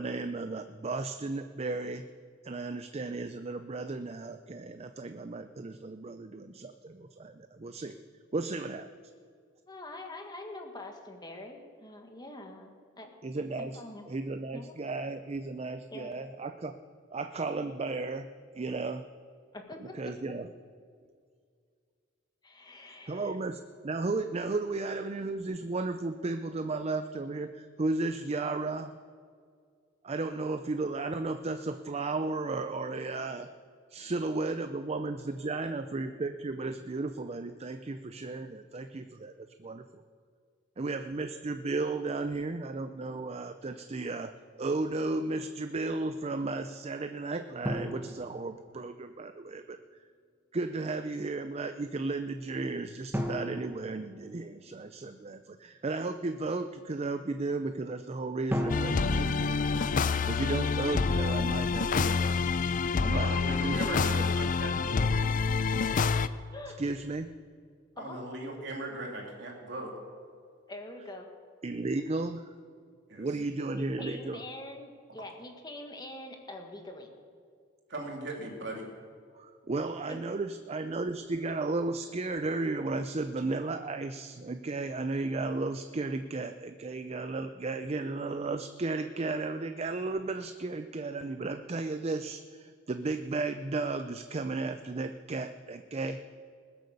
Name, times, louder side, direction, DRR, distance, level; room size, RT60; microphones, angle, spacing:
voice 1, 0.0-2.1 2.4-8.0 8.3-8.9 13.2-13.8 14.1-16.7 17.1-18.3 18.5-19.0 19.8-20.5 22.9-28.9 30.0-33.5 33.9-39.9 40.8-49.8 50.5-62.4 63.0-64.5 66.8-67.3 71.6-72.5 73.2-74.4 79.3-96.2, right 3 dB, 35° right, 9 dB, 0.5 m, -34 dB
voice 2, 9.7-13.2 13.6-14.1 14.5-14.7 15.9-16.1 19.5-20.1 22.4-23.4 66.5-66.8 68.0-68.2 70.7-71.3 73.7-77.1 80.2-80.3, left 1 dB, 20° left, 3 dB, 1.6 m, -44 dB
sound 1, 47.6-49.3 53.1-55.0 58.5-60.8, equal, 10° right, 1.0 m, -37 dB
sound 2, 58.7-66.3, left 4 dB, 45° left, 0.5 m, -27 dB
voice 3, 63.1-65.0 68.0-69.9 73.1-73.2 77.9-78.9, right 2 dB, 65° right, 0 dB, 2.8 m, -38 dB
20.5 x 7.7 x 6.9 m, 2.1 s
head